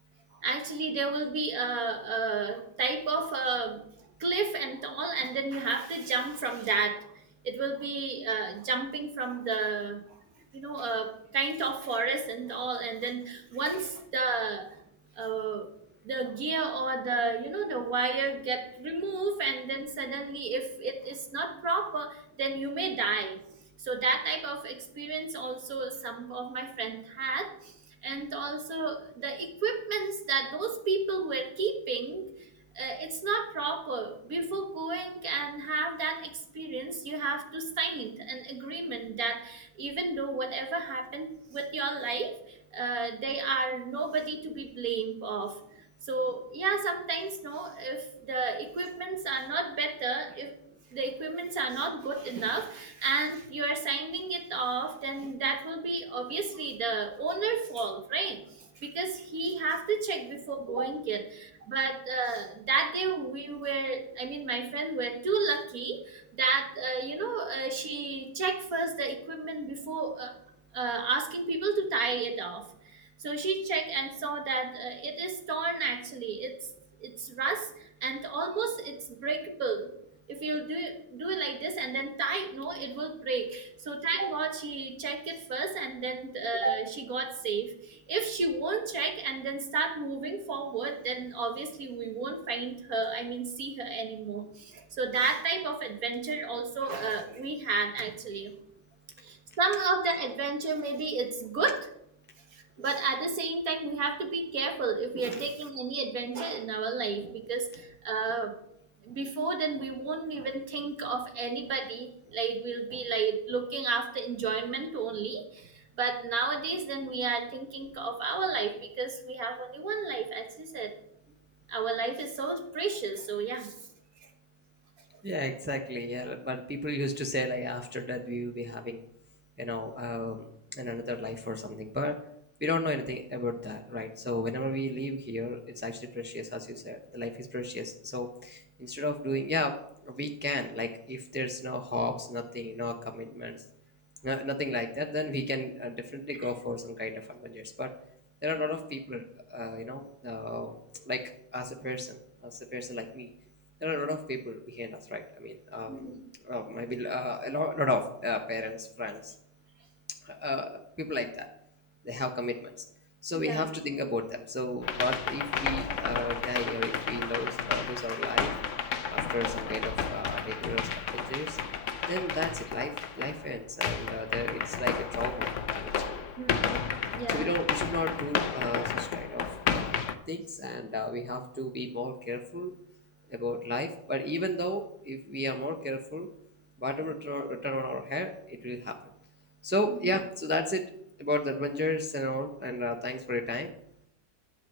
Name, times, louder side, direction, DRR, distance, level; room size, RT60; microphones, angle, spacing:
voice 1, 0.4-3.8 4.2-7.1 7.4-10.2 10.5-14.8 15.2-15.7 16.0-23.4 23.8-27.7 28.0-32.2 32.7-45.6 46.0-50.5 50.9-70.3 70.7-76.6 77.0-79.9 80.3-98.5 99.2-101.9 102.5-108.6 109.0-115.7 116.0-120.9 121.7-123.7 146.4-146.5 155.9-156.2 163.3-163.7 176.4-176.8 177.1-177.5, right 4 dB, 65° right, 5 dB, 1.7 m, -32 dB
voice 2, 125.2-129.0 129.6-130.5 130.8-132.1 132.6-139.7 140.1-143.6 144.2-147.9 148.4-149.2 149.5-150.8 151.1-151.2 151.5-153.3 153.8-156.1 156.4-159.3 160.3-161.5 162.0-162.7 163.2-168.5 169.1-171.6 172.1-175.5 175.8-176.2 176.5-176.6 177.3-179.4 179.7-182.7 183.3-186.3 186.8-188.9 189.6-190.8 191.2-193.7, left 1 dB, 15° right, 5 dB, 0.3 m, -33 dB
sound 1, 164.8-173.5 173.8-180.1, left 7 dB, 60° left, 1.0 m, -32 dB
10.5 x 5.1 x 7.6 m, 0.73 s
omnidirectional pair, 1.7 m